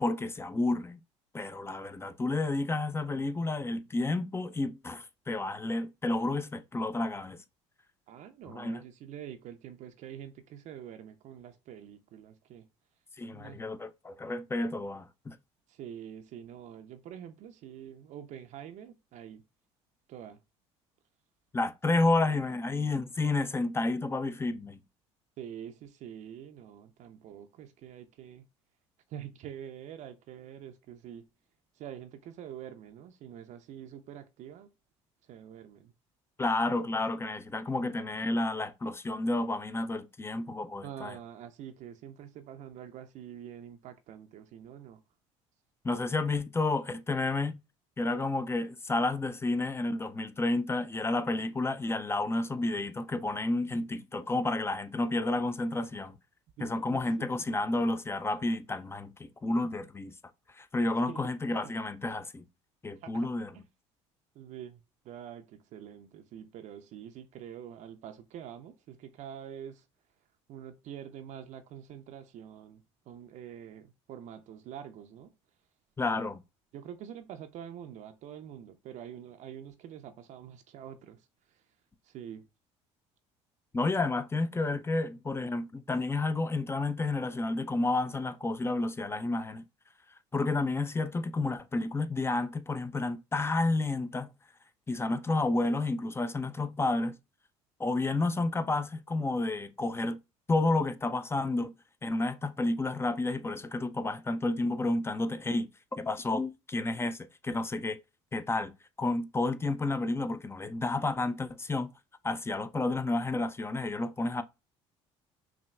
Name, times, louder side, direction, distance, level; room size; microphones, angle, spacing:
voice 1, 0.0-1.0 1.3-7.4 8.5-8.8 13.2-15.4 21.5-24.8 36.4-41.1 45.8-47.6 48.0-56.2 56.6-60.1 60.5-62.5 62.8-63.5 76.0-76.4 83.7-89.6 90.3-94.3 94.9-97.2 97.8-100.2 100.5-101.7 102.0-105.7 106.0-108.0 108.3-108.7 109.0-111.9 112.2-114.4, left 2 dB, 15° left, 0.4 m, -30 dB
voice 2, 8.1-12.7 13.3-13.6 15.7-19.4 20.1-20.4 21.9-22.6 25.4-28.5 29.1-31.3 31.7-34.7 35.2-35.9 40.8-45.0 53.6-53.8 56.6-57.3 61.1-61.3 61.6-61.7 63.0-63.3 64.3-69.9 70.5-75.3 76.0-76.3 76.7-81.6 82.0-82.5, right 9 dB, 55° right, 0.5 m, -46 dB
5.8 x 2.2 x 2.2 m
hypercardioid pair, 65°, 15 cm